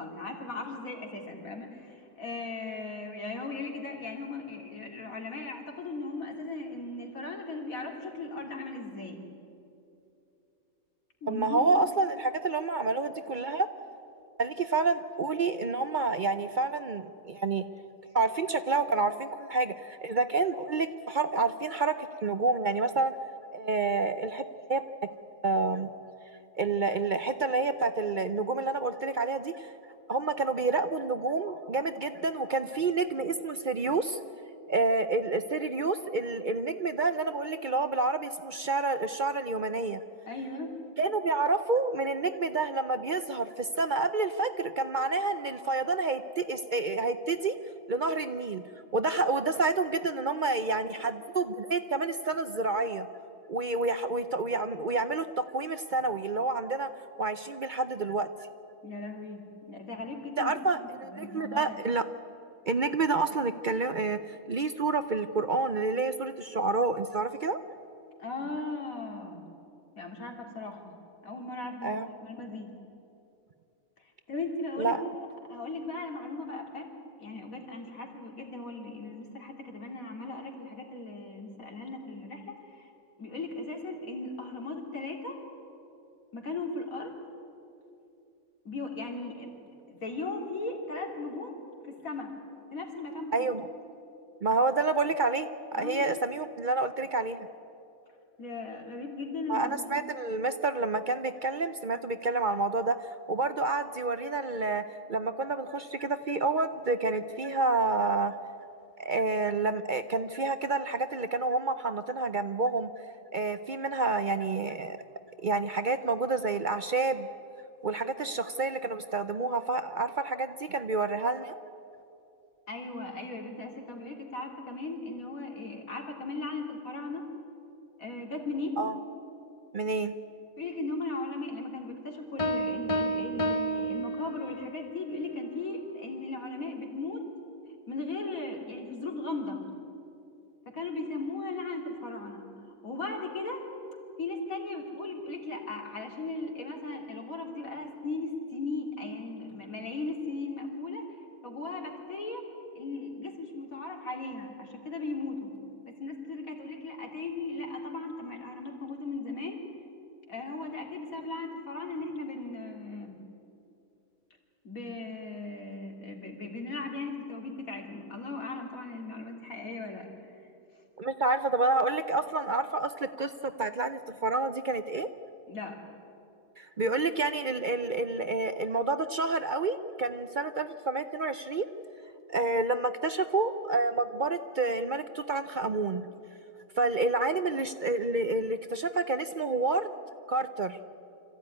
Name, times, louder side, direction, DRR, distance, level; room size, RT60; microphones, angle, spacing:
voice 1, 0.0-9.2 11.2-11.7 40.3-40.8 58.8-61.8 68.2-69.5 70.0-70.9 71.2-72.7 74.3-76.9 77.2-82.9 83.2-85.4 86.3-87.1 88.6-89.5 89.9-91.6 91.8-92.3 92.7-93.5 95.7-96.1 98.4-100.0 122.7-127.3 128.0-128.8 130.6-137.2 137.9-139.6 140.7-142.4 142.8-143.6 144.2-151.1 151.4-152.5 152.7-155.5 155.9-159.6 160.3-163.2 164.6-170.4 175.5-175.8, left 3 dB, 70° left, 1 dB, 3.1 m, -37 dB
voice 2, 11.3-13.7 14.4-17.6 18.1-22.0 22.2-23.1 23.5-24.4 24.7-24.8 25.4-25.9 26.6-29.7 30.1-34.2 34.7-40.0 41.0-47.6 47.9-48.6 48.9-53.1 53.5-56.9 57.2-58.3 60.4-62.0 62.7-67.6 71.8-72.1 74.8-75.0 93.3-93.6 94.4-97.5 99.5-108.4 109.0-112.9 113.3-115.0 115.4-117.3 117.8-121.6 128.8-129.0 129.7-130.1 171.0-175.1 176.6-181.7 182.3-186.1 186.8-189.9 190.3-190.8, right 3 dB, 50° right, 10 dB, 0.6 m, -29 dB
sound 1, 132.4-134.8, right 1 dB, 30° left, 0.8 m, -30 dB
25.5 x 14.5 x 9.6 m, 2.7 s
omnidirectional pair, 1.5 m